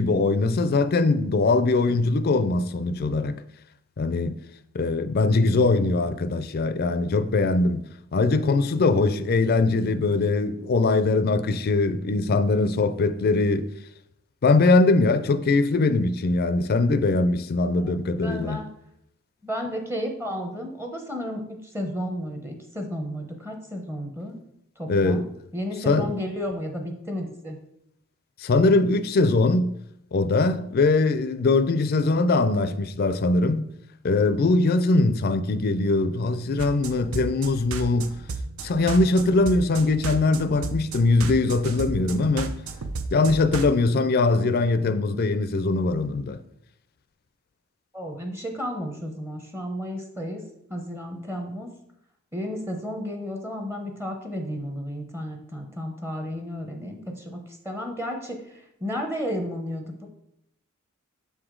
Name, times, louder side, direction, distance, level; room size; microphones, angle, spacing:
voice 1, 0.0-3.4 4.0-4.4 4.7-7.8 8.1-13.7 14.4-18.6 24.9-25.3 25.9-26.1 28.4-29.8 30.1-33.6 34.0-38.1 38.6-42.5 43.1-46.4, left 3 dB, 45° left, 0.4 m, -21 dB
voice 2, 18.2-18.7 19.4-24.4 24.8-25.3 25.5-27.6 47.9-50.4 50.7-51.7 52.3-60.1, equal, 10° right, 0.7 m, -33 dB
sound 1, 36.6-43.8, right 3 dB, 70° right, 0.5 m, -34 dB
6.6 x 4.9 x 3.7 m
head